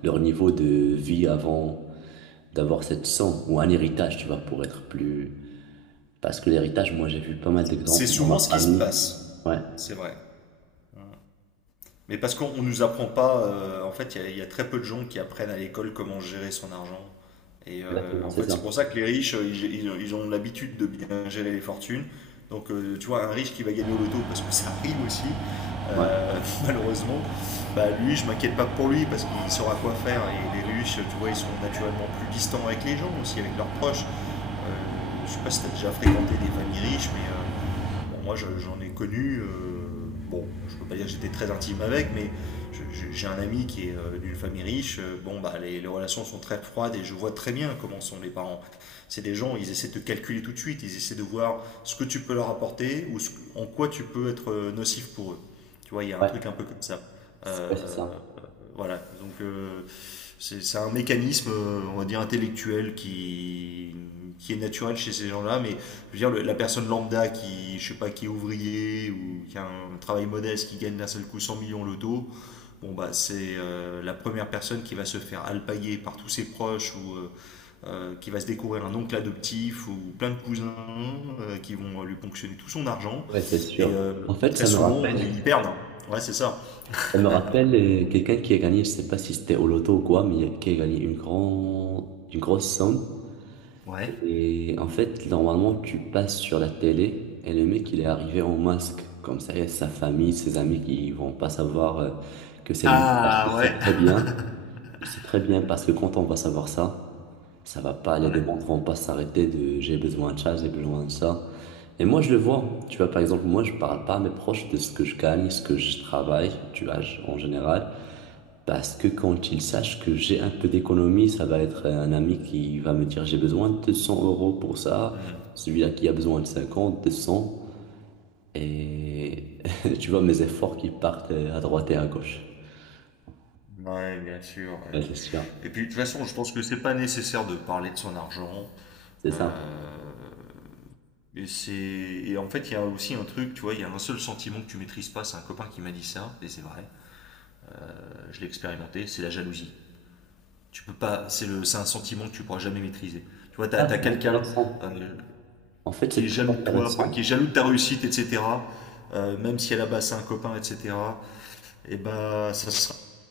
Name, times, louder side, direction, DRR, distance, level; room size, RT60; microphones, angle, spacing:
voice 1, 0.0-1.8 2.1-5.3 6.2-8.8 9.4-9.7 17.9-18.6 26.0-26.2 56.2-56.3 57.7-58.1 83.3-83.9 84.3-85.3 87.1-92.0 92.3-93.1 94.1-103.0 103.6-104.3 105.0-107.0 107.7-118.3 118.7-125.3 125.6-127.5 128.5-132.4 132.7-133.0 134.9-135.5 139.2-139.6 153.8-154.7 155.9-156.3 156.7-157.1, right 12 dB, 55° right, 8 dB, 0.9 m, -25 dB
voice 2, 7.9-9.1 9.8-10.2 11.0-11.2 12.1-17.1 17.7-55.4 55.9-56.5 56.8-57.0 57.4-84.3 84.6-87.4 93.9-94.2 98.1-98.2 102.8-104.3 104.8-105.4 108.2-108.4 125.1-125.4 133.7-140.7 141.3-149.7 150.7-154.4 154.8-155.2 156.1-162.9, left 8 dB, 35° left, 10 dB, 0.8 m, -30 dB
sound 1, 23.8-38.0, right 4 dB, 15° right, 2.5 m, -32 dB
sound 2, 36.0-44.8, left 2 dB, 15° left, 1.2 m, -32 dB
25.0 x 12.5 x 2.4 m, 2.2 s
supercardioid pair, 130°, 0 cm